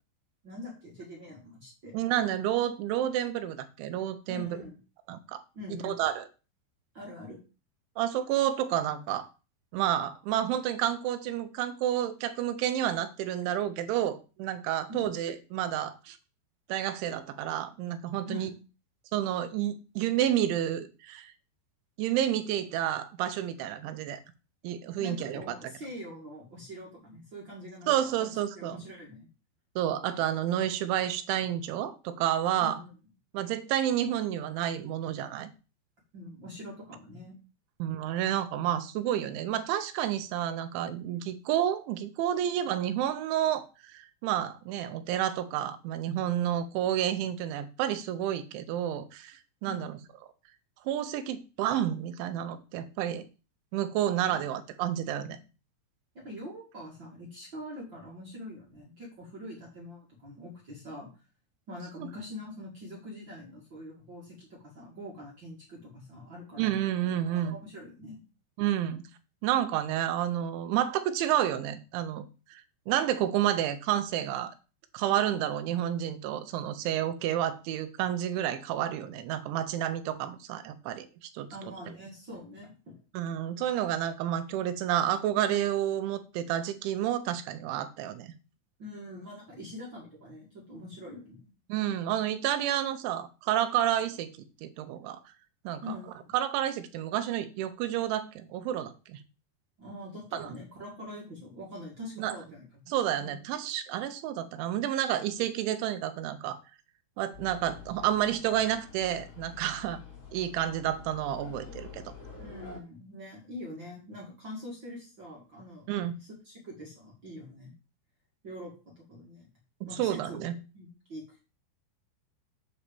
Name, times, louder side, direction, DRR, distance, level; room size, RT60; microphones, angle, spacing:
voice 1, 0.4-1.9 4.3-4.8 5.5-6.0 6.9-7.4 14.9-15.0 18.3-18.5 25.0-27.9 28.2-29.3 32.6-32.9 36.1-37.3 49.7-49.8 54.3-54.4 56.1-61.1 61.7-66.7 67.3-68.2 81.5-83.0 88.8-91.5 95.8-96.3 99.8-103.4 112.4-115.9 116.2-117.7 118.4-119.5 119.8-120.4 120.7-121.4, left 1 dB, 45° right, -3 dB, 1.6 m, -44 dB
voice 2, 1.9-4.6 5.1-5.4 5.7-6.2 8.0-9.3 9.7-16.2 16.7-18.5 19.1-21.3 22.0-24.2 24.6-25.4 27.9-28.8 29.8-32.8 33.3-35.5 37.8-50.0 50.9-53.2 53.7-55.4 62.0-62.1 66.6-67.6 68.6-69.0 69.4-72.2 72.5-74.5 74.9-81.5 83.1-88.3 91.7-94.3 94.6-95.2 95.6-95.8 96.3-99.2 100.3-100.5 102.2-102.4 102.9-106.6 107.2-110.0 110.3-112.0 115.9-116.2 119.9-120.5, right 11 dB, 85° right, 10 dB, 3.3 m, -30 dB
sound 1, 107.3-112.8, left 5 dB, 35° left, 3.7 m, -47 dB
8.6 x 4.2 x 6.9 m, 0.33 s
omnidirectional pair, 5.3 m